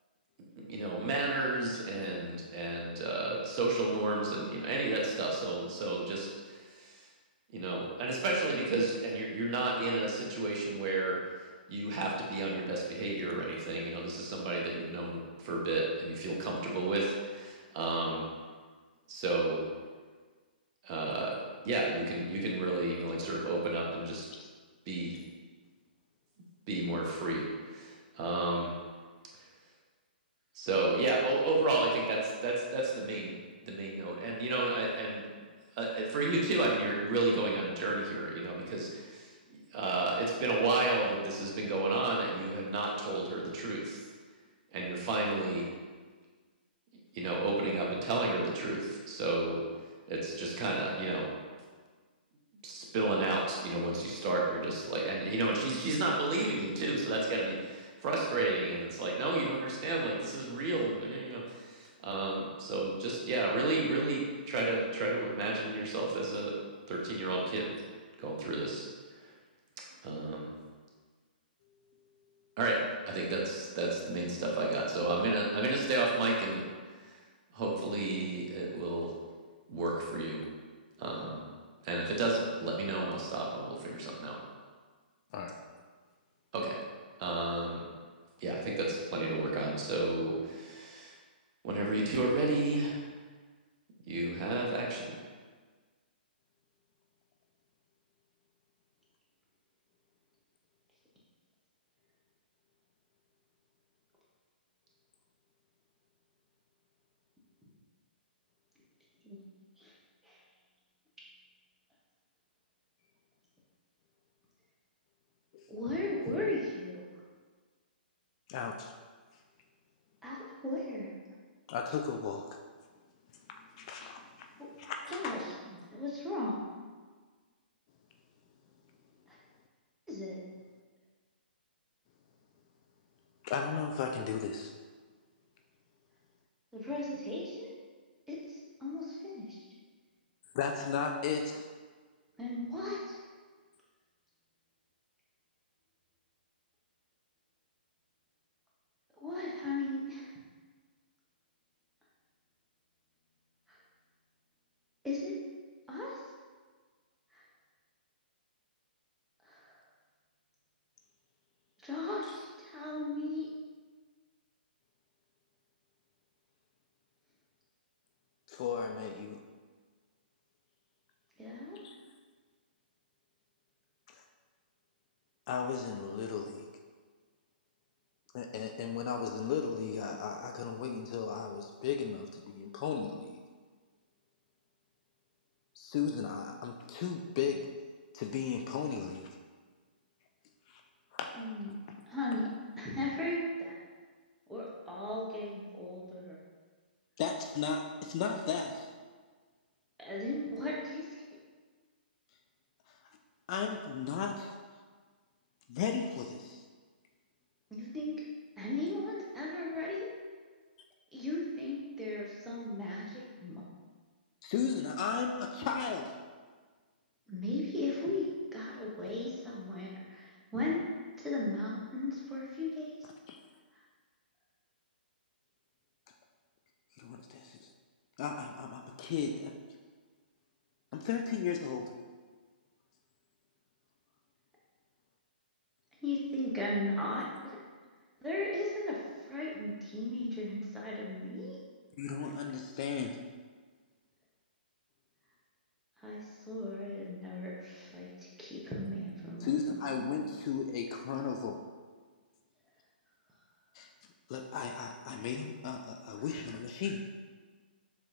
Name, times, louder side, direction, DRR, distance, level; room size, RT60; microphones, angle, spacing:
voice 1, 0.6-7.0 7.5-11.2 11.7-18.2 19.1-19.6 20.8-21.4 21.6-24.3 24.9-25.2 26.7-28.7 30.5-33.3 33.6-35.2 35.8-39.3 39.7-44.0 44.7-45.7 47.1-49.6 50.1-51.3 52.6-66.5 66.9-67.8 68.2-68.9 70.0-70.5 72.6-72.8 73.1-76.6 77.5-79.1 79.7-80.4 81.0-81.4 81.8-84.4 86.5-86.8 87.2-87.9 88.4-91.1 91.6-93.0 94.1-95.1, right 2 dB, 35° right, -1 dB, 0.8 m, -32 dB
voice 2, 115.7-117.1 120.2-121.1 124.6-124.7 125.1-125.5 125.9-126.6 129.3-129.4 130.1-130.4 136.7-137.7 138.3-139.7 142.4-143.2 149.2-150.3 153.7-153.8 155.0-155.3 155.9-156.2 157.3-157.4 159.4-159.8 161.8-163.5 171.4-171.8 191.4-191.7 192.1-192.4 192.8-193.8 194.5-196.4 200.0-201.2 207.7-208.2 208.6-210.1 211.1-213.6 217.3-218.3 218.5-220.8 221.2-222.9 236.0-237.6 238.2-239.0 239.2-241.6 246.0-249.6 249.9-250.1 256.2-256.3, left 2 dB, 5° right, -5 dB, 0.9 m, -37 dB
voice 3, 118.5-118.9 121.7-122.5 123.5-124.5 124.8-125.4 133.4-134.7 140.5-141.7 168.5-169.4 171.8-172.0 174.1-174.2 175.5-176.7 178.3-183.4 185.8-187.7 188.1-189.3 190.7-190.8 191.1-191.3 197.2-198.9 202.9-203.0 203.5-204.6 205.7-206.6 214.4-216.2 223.3-223.4 227.0-227.7 228.2-229.5 230.9-231.9 242.0-243.2 249.4-251.6 253.7-253.9 254.3-257.0, left 6 dB, 40° left, 3 dB, 0.3 m, -35 dB
6.9 x 3.0 x 2.5 m, 1.5 s
figure-of-eight pair, 125°, 6 cm